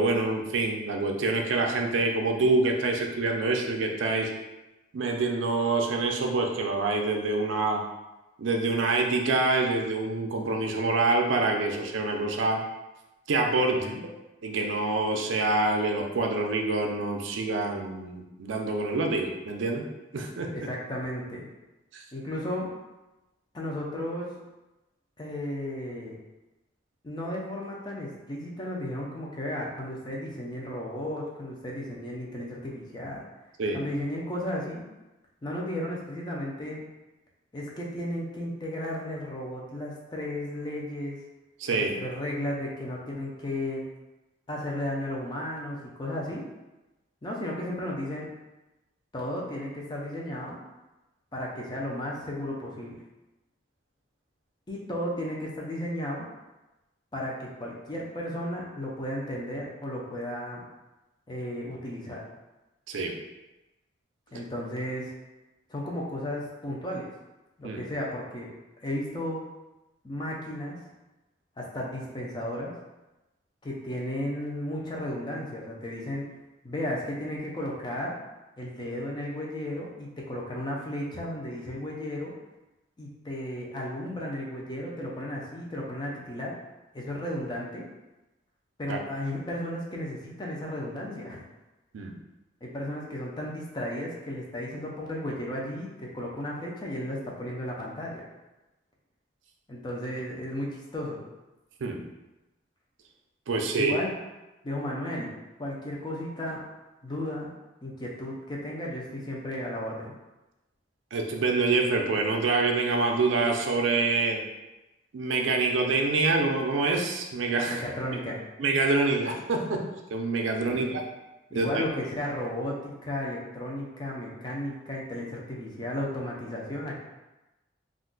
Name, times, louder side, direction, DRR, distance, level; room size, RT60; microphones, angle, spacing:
voice 1, 0.0-4.3 4.9-7.8 8.4-12.6 13.3-13.8 14.4-19.9 20.1-20.5 21.9-22.0 33.6-33.8 41.6-41.9 62.9-63.2 67.6-67.8 88.9-89.0 91.9-92.2 101.8-102.0 103.5-104.0 111.1-114.4 115.1-117.8 118.6-119.8 120.1-121.0 121.5-121.8, right 3 dB, 75° right, 2 dB, 0.4 m, -26 dB
voice 2, 13.7-14.0 20.5-21.5 22.1-22.7 23.5-24.3 25.2-26.1 27.0-33.2 33.7-34.8 35.4-36.9 37.5-41.2 41.7-43.8 44.5-46.4 47.2-48.3 49.1-50.6 51.3-53.0 54.7-56.3 57.1-60.6 61.3-62.2 64.3-65.1 65.7-67.1 67.6-68.5 68.8-69.4 70.0-70.8 71.6-72.7 73.6-76.3 76.6-78.1 78.6-82.3 83.0-86.6 86.9-87.8 88.8-91.4 92.6-98.2 99.7-101.2 103.7-104.2 104.6-105.3 105.6-106.6 107.0-107.5 107.8-110.1 117.7-118.4 120.7-121.0 121.5-127.0, left 1 dB, 20° left, -3 dB, 0.4 m, -34 dB
2.4 x 2.2 x 3.7 m, 1.0 s
head